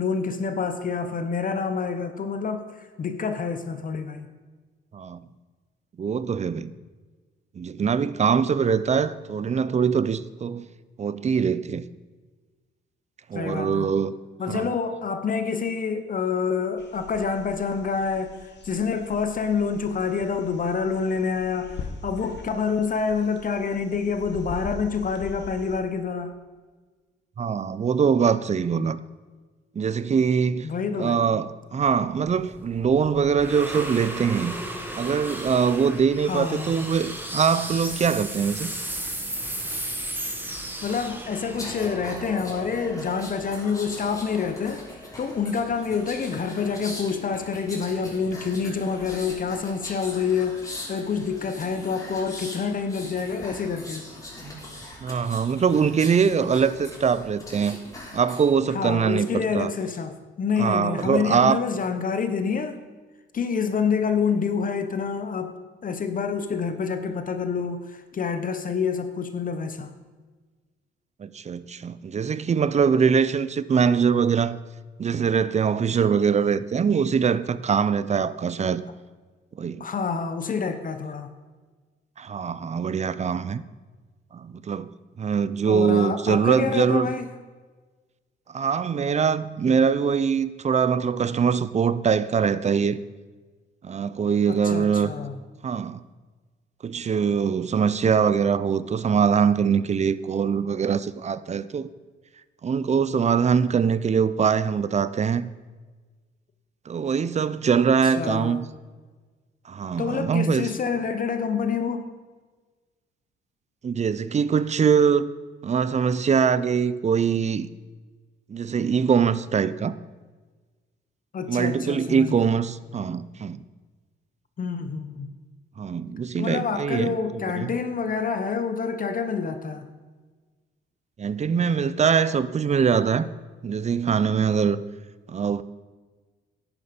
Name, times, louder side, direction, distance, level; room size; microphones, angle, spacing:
voice 1, 0.0-4.3 13.3-13.9 14.4-26.4 30.6-31.2 36.2-36.7 40.8-44.8 45.2-54.0 58.7-62.8 63.3-65.5 65.8-70.0 79.8-81.3 85.7-87.3 94.5-95.4 108.0-108.6 110.0-112.1 121.3-122.5 124.6-125.3 126.4-129.9, left 5 dB, 45° left, 1.0 m, -27 dB
voice 2, 6.0-6.7 7.6-10.7 11.0-11.9 13.3-14.1 14.5-14.7 27.4-29.0 29.8-30.7 31.0-34.5 34.9-38.7 55.0-57.8 58.1-59.7 60.6-61.6 71.2-74.6 75.0-78.8 79.6-79.9 82.2-83.6 84.3-84.9 85.2-87.1 88.5-93.0 93.8-95.1 95.6-96.0 96.8-101.9 102.6-105.5 106.9-108.6 109.7-110.7 113.8-115.3 115.6-117.7 118.5-120.0 121.5-123.6 125.8-127.7 131.2-133.3 133.6-134.8 135.3-135.6, right 6 dB, 35° right, 0.6 m, -23 dB
sound 1, 16.8-25.8, left 4 dB, 60° left, 1.6 m, -42 dB
sound 2, 31.9-43.1, right 1 dB, 10° right, 1.7 m, -35 dB
sound 3, 41.5-58.5 58.9-59.2, left 1 dB, 15° left, 3.7 m, -40 dB
11.0 x 9.7 x 5.2 m
cardioid pair, 90°, 20 cm